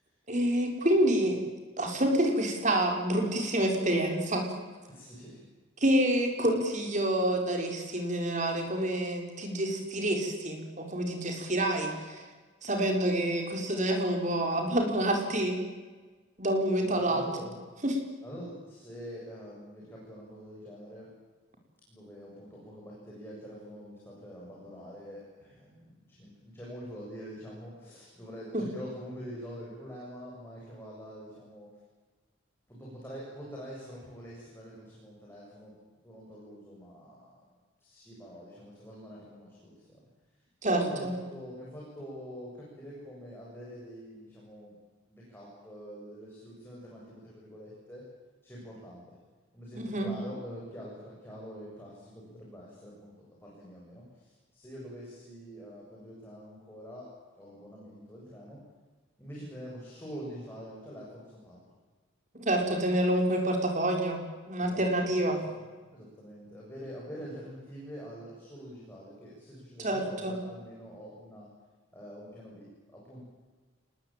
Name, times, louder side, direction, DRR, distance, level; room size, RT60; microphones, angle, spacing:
voice 1, 0.3-1.4 1.8-4.5 5.8-12.2 12.6-15.6 16.4-17.3 17.8-18.0 28.5-28.6 40.6-41.1 49.7-50.1 62.3-64.2 64.5-65.4 69.8-70.4, right 1 dB, 35° right, 3 dB, 4.4 m, -28 dB
voice 2, 4.9-5.4 16.8-17.5 18.2-21.1 21.9-31.7 32.7-35.7 36.0-37.4 37.8-40.0 40.6-41.0 41.3-44.7 45.1-48.0 48.4-49.2 49.5-57.1 57.4-58.6 59.2-61.6 64.6-65.3 65.9-71.5 71.9-73.2, equal, 10° left, -5 dB, 7.8 m, -45 dB
29.5 x 20.0 x 9.0 m, 1.3 s
head